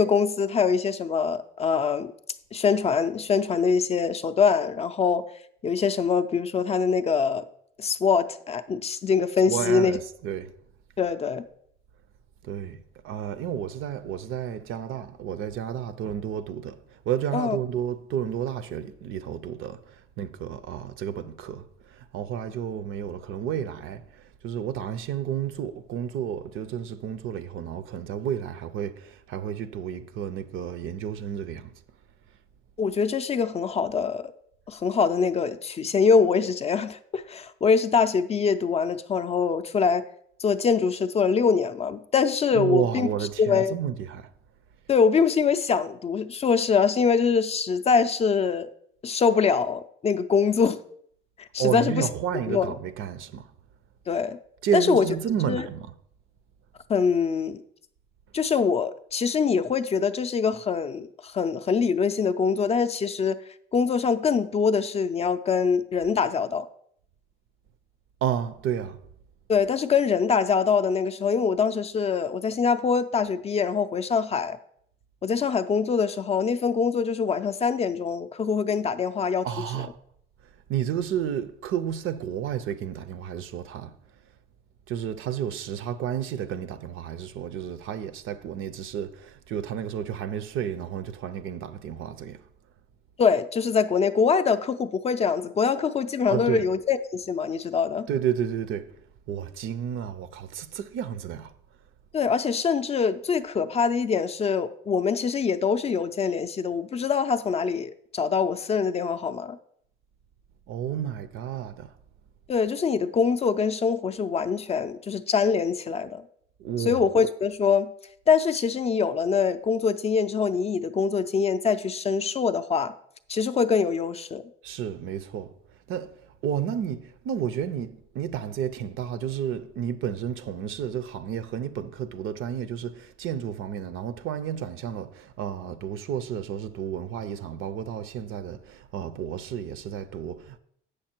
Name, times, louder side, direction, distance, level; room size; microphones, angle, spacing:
voice 1, 0.0-2.1 2.5-5.3 5.6-7.4 7.8-10.0 11.0-11.4 17.3-17.6 32.8-34.3 34.7-40.0 40.4-43.1 43.4-43.8 44.9-48.7 49.0-50.8 51.4-52.0 52.5-52.7 54.1-54.4 54.7-55.1 55.5-55.6 56.9-57.6 58.3-63.4 63.7-66.7 69.5-74.6 75.2-79.5 93.2-98.1 102.1-109.6 112.5-116.2 116.8-117.9 118.3-122.9 123.3-124.4, left 6 dB, 30° left, 0.4 m, -24 dB
voice 2, 9.5-10.5 12.4-31.8 42.5-44.3 51.6-53.5 54.6-55.9 68.2-69.0 79.4-79.9 80.7-83.9 84.9-92.4 96.3-96.7 98.1-99.0 99.3-101.5 110.7-111.9 116.6-117.1 124.6-125.5 125.9-140.6, right 9 dB, 75° right, 0.6 m, -31 dB
8.0 x 6.5 x 4.4 m
cardioid pair, 135°, 21 cm